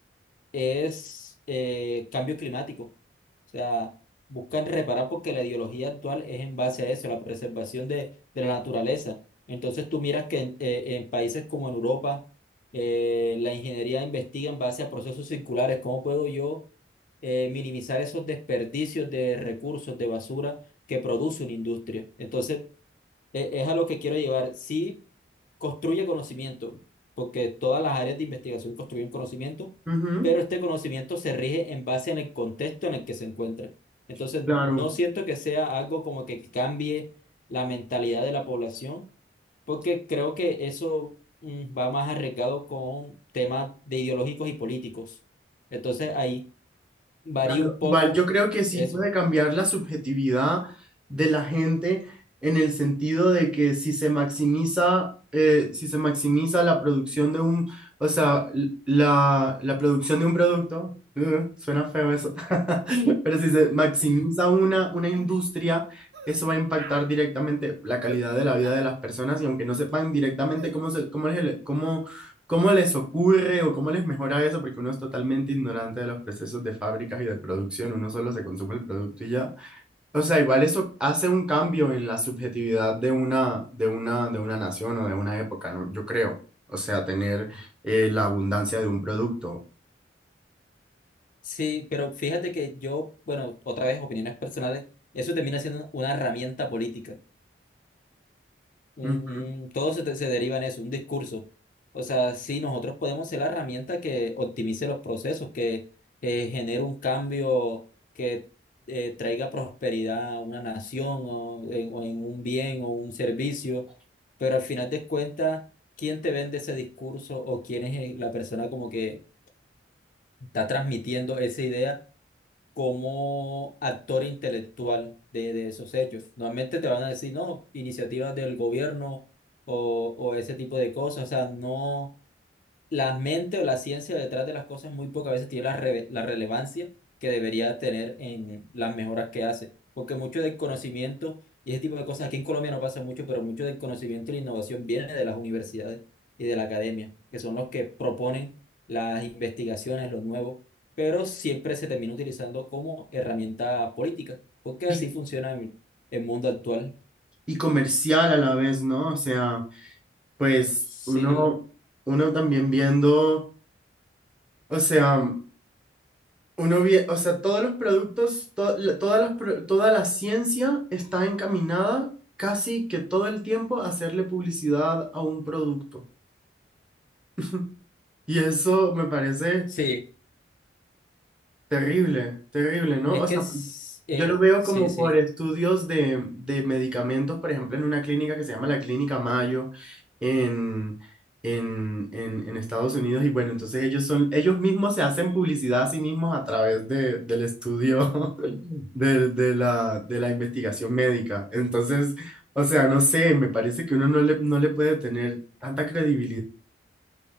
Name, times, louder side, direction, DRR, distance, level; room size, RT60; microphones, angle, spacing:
voice 1, 0.5-2.9 3.5-3.9 4.3-8.1 8.3-9.2 9.5-12.2 12.7-16.6 17.2-20.6 20.9-22.6 23.3-25.0 25.6-26.8 27.2-29.7 30.2-33.7 34.1-37.1 37.5-39.0 39.7-41.1 41.4-45.2 45.7-46.4 47.3-48.1 48.7-48.9 91.4-94.9 95.1-97.2 99.0-101.4 101.9-105.8 106.2-107.8 108.2-108.4 108.9-113.8 114.4-115.6 116.0-119.2 120.5-122.0 122.8-129.2 129.7-132.1 132.9-136.9 137.2-139.7 140.0-141.4 141.7-146.0 146.4-148.5 148.9-150.5 151.0-154.4 154.6-155.7 156.1-156.9 161.0-161.5 179.7-180.0 183.1-184.3 184.6-185.1, left 1 dB, 45° left, 5 dB, 0.4 m, -29 dB
voice 2, 29.9-30.3 34.5-34.9 47.5-50.7 51.1-52.1 52.4-79.8 80.1-86.3 86.7-89.6 99.0-99.4 154.9-155.0 157.5-159.9 160.4-160.8 161.1-161.6 162.1-163.5 164.7-165.4 166.6-172.1 172.4-176.0 177.4-177.7 178.3-179.7 181.7-183.4 184.1-191.0 191.4-206.4, right 1 dB, 5° right, 0 dB, 0.7 m, -24 dB
sound 1, 64.6-64.7 65.1-65.3 66.1-66.4 66.7-67.1 68.0-68.2 68.6-68.9 70.6-70.8, right 5 dB, 60° right, 0.4 m, -38 dB
3.4 x 2.4 x 3.8 m, 0.36 s
head